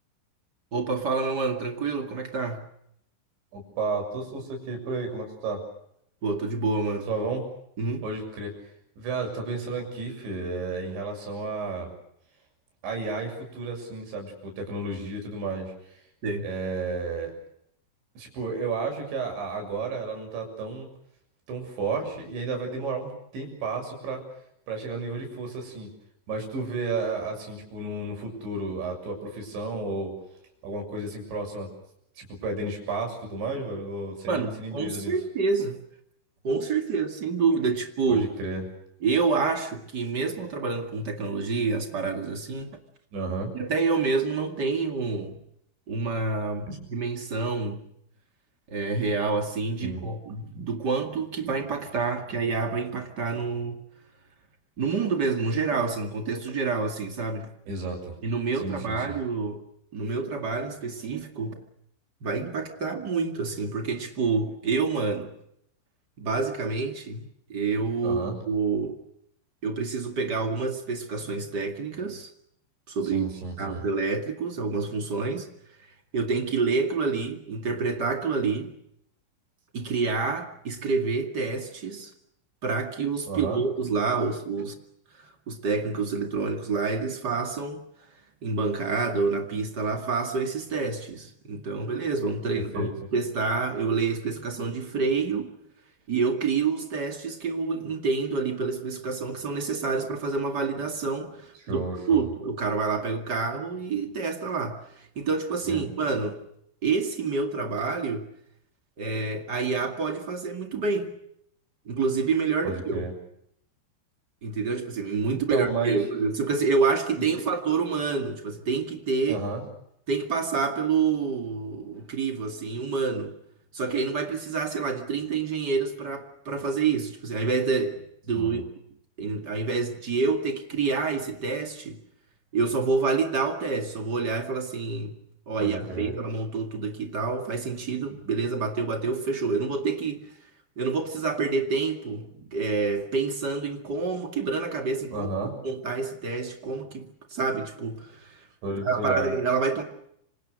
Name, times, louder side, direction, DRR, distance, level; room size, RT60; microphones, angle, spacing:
voice 1, 0.7-2.6 6.2-7.1 7.8-8.0 16.2-16.5 34.3-35.8 36.4-38.3 39.0-42.8 43.5-45.4 45.9-47.8 48.7-53.8 54.8-57.5 58.2-59.6 59.9-61.6 62.2-65.3 66.2-69.0 69.6-72.3 72.9-73.3 73.6-75.5 76.1-78.8 79.7-82.1 82.6-84.7 85.2-87.8 88.4-95.5 96.1-101.8 102.1-106.4 106.8-108.3 109.0-111.1 111.8-113.0 114.4-119.4 120.1-123.3 123.7-128.0 128.3-128.6 129.2-132.0 132.5-135.1 135.4-140.2 140.7-145.3 145.6-148.4 148.7-149.8, right 4 dB, 40° right, 5 dB, 1.5 m, -28 dB
voice 2, 3.5-5.7 7.1-7.4 8.0-8.5 9.0-11.9 12.8-16.0 16.4-17.3 18.2-20.9 21.5-24.3 24.7-25.9 26.3-30.1 30.6-31.7 32.2-35.2 38.1-38.6 43.1-43.5 46.7-46.8 49.8-50.0 57.7-58.2 58.6-59.2 68.0-68.4 73.1-73.8 83.3-83.6 92.7-92.9 101.6-102.3 105.6-105.9 112.7-113.1 115.3-116.0 117.1-117.2 119.3-119.6 128.3-128.6 135.6-136.1 145.1-145.6 148.6-149.3, right 3 dB, 70° right, 3 dB, 9.1 m, -32 dB
28.0 x 26.5 x 6.5 m, 0.74 s
omnidirectional pair, 5.4 m